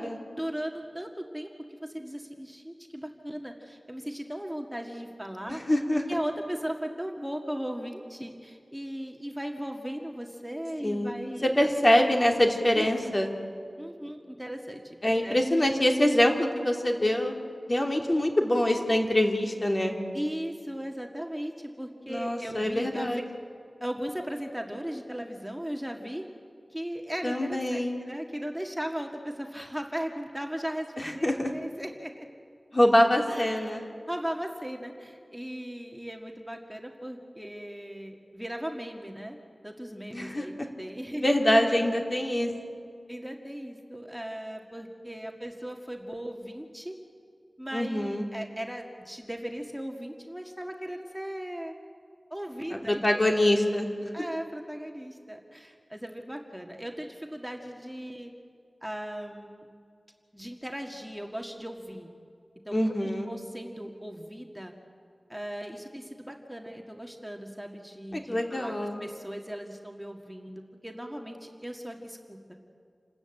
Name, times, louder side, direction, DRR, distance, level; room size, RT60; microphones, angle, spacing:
voice 1, 0.3-5.6 6.1-11.5 12.0-12.4 12.7-13.1 13.8-15.4 20.1-23.2 23.8-26.3 26.7-32.3 33.3-39.4 39.6-41.2 43.1-47.0 47.6-51.7 52.3-53.5 54.1-58.3 58.8-59.7 60.3-62.1 62.7-64.7 65.3-68.7 69.0-72.6, equal, 5° right, 2 dB, 1.8 m, -37 dB
voice 2, 5.5-6.0 10.8-11.1 11.4-13.3 15.0-17.3 17.7-19.9 22.1-23.2 27.2-28.0 31.0-31.5 32.7-33.8 40.1-40.5 41.2-42.5 47.7-48.2 52.7-53.9 62.7-63.3 68.1-69.1, left 1 dB, 35° left, 2 dB, 2.7 m, -24 dB
28.0 x 13.5 x 8.9 m, 2.3 s
wide cardioid pair, 45°, 0 cm